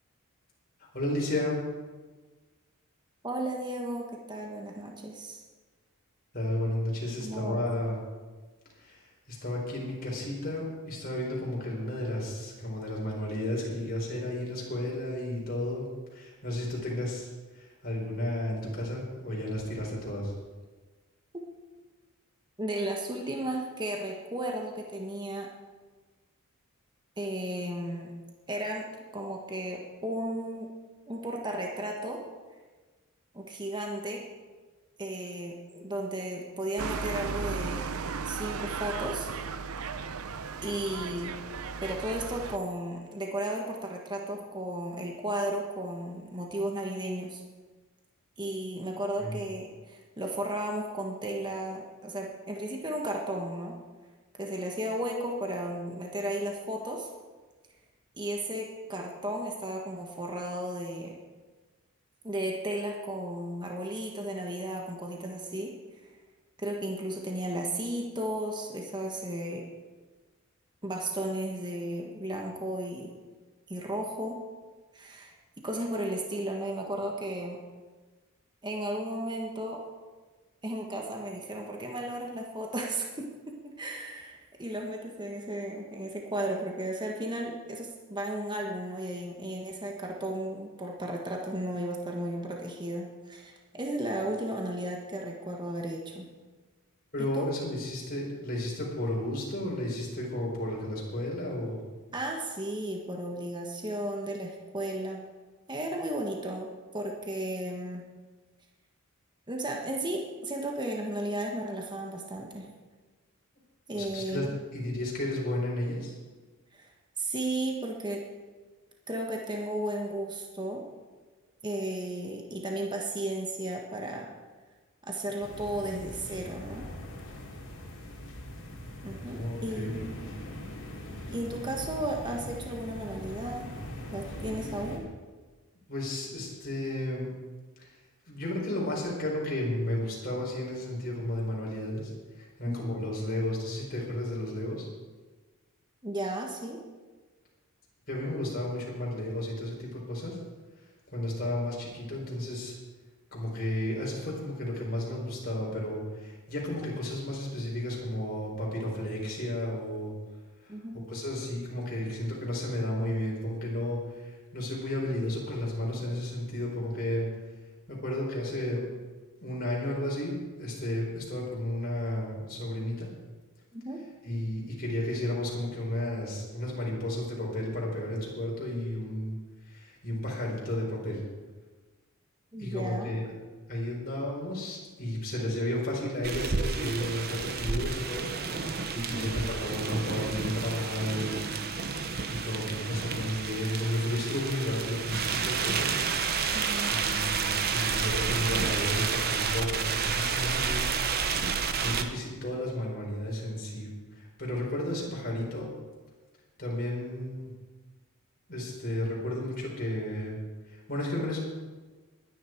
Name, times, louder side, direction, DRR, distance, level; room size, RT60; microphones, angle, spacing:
voice 1, 0.9-1.6 6.3-8.0 8.8-15.8 16.1-17.3 17.5-20.3 49.2-49.3 97.1-101.8 113.9-114.5 114.7-116.2 129.3-129.9 135.9-137.3 137.8-137.9 138.3-142.1 142.4-144.9 148.1-150.4 151.1-152.7 153.3-160.1 160.6-160.8 161.1-167.3 167.9-168.9 169.4-173.1 174.2-179.4 179.6-181.2 182.6-183.3 183.7-191.5 192.3-196.6 196.9-200.9 201.8-203.9 204.1-205.7 206.6-207.5 208.5-210.4 210.7-211.4, left 1 dB, 45° left, -3 dB, 4.6 m, -33 dB
voice 2, 3.2-5.4 7.2-7.6 22.6-25.5 27.2-28.1 28.5-28.8 29.1-30.7 31.1-32.2 33.3-34.2 35.0-38.0 38.2-39.3 40.6-41.3 41.8-47.4 48.4-53.8 54.4-57.1 58.2-61.1 62.2-65.7 66.6-69.6 70.8-73.1 73.7-74.4 74.9-75.3 75.6-77.6 78.6-79.8 80.6-96.3 97.3-97.5 102.1-105.2 105.7-106.7 106.9-108.0 109.5-112.7 113.9-114.5 116.7-116.9 117.2-118.2 119.1-120.8 121.6-124.3 125.1-126.8 129.0-130.1 131.3-133.6 134.1-135.0 142.7-142.9 146.0-146.8 160.7-161.0 173.7-174.0 182.5-183.1 189.0-189.3 196.5-196.9, right 1 dB, 20° right, 0 dB, 1.5 m, -34 dB
sound 1, 36.8-42.6, right 5 dB, 80° right, 0.7 m, -35 dB
sound 2, 125.4-135.0, left 1 dB, 60° left, 2.9 m, -41 dB
sound 3, 186.2-202.0, right 5 dB, 45° right, 0.9 m, -30 dB
21.0 x 10.0 x 4.7 m, 1.3 s
head